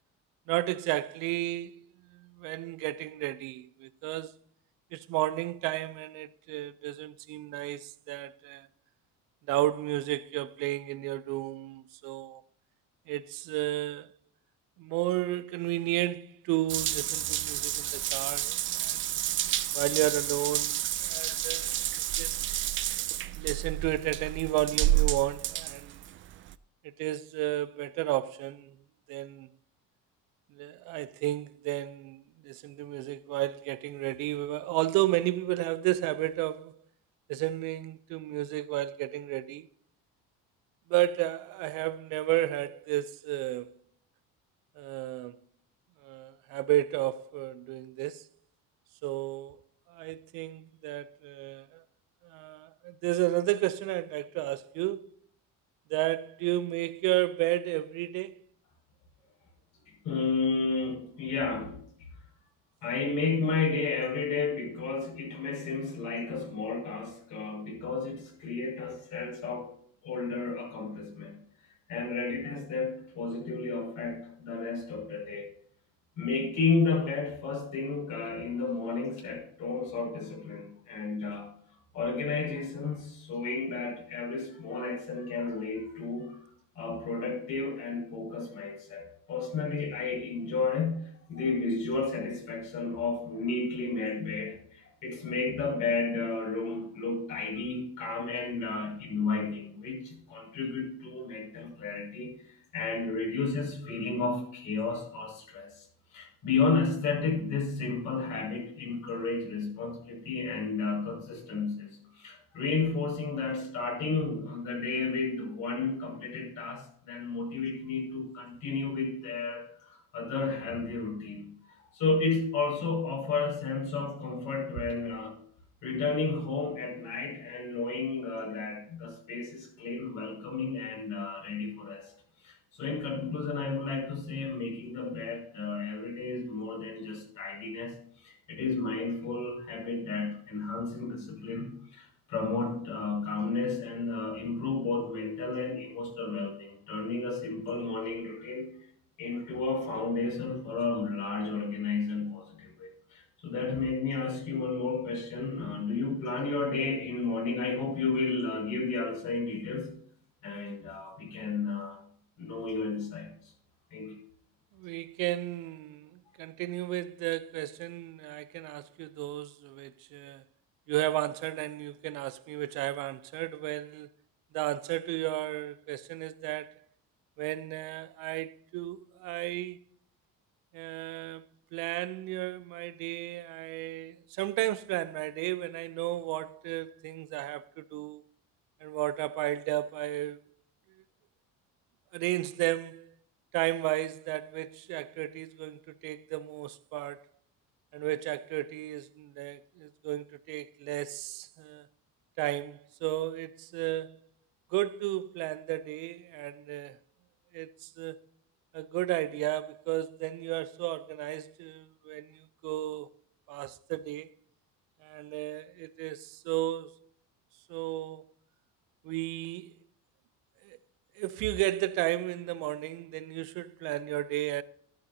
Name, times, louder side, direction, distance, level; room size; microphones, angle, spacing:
voice 1, 0.5-1.8 2.1-4.4 4.9-8.7 9.5-12.4 13.1-14.1 14.8-19.0 19.7-21.7 22.2-22.4 23.3-26.0 26.8-28.8 29.1-29.5 30.5-36.8 37.3-39.7 40.9-43.7 44.8-45.4 46.0-48.3 49.0-49.6 49.9-51.8 52.2-55.1 55.9-58.3 164.7-170.4 170.9-174.1 174.5-176.7 177.4-179.8 180.7-181.5 181.7-188.2 188.8-190.4 192.1-193.1 193.5-197.2 197.9-201.9 202.4-204.2 204.7-207.0 207.5-208.2 208.7-213.1 213.5-214.3 215.0-216.9 217.7-218.2 219.0-219.7 220.6-220.8 221.2-224.6, right 16 dB, 80° right, 0.7 m, -32 dB
Water tap faucet / Bathtub (filling or washing) / Drip, 16.7-26.5, right 14 dB, 40° right, 0.4 m, -30 dB
voice 2, 59.9-61.8 62.8-69.7 70.0-71.4 71.9-75.5 76.2-81.5 81.9-86.4 86.7-125.3 125.8-132.1 132.4-148.7 149.2-159.9 160.4-162.0 162.4-163.5 163.9-164.2, left 4 dB, 65° left, 6.1 m, -32 dB
13.5 x 12.5 x 2.8 m
cardioid pair, 150°, 33 cm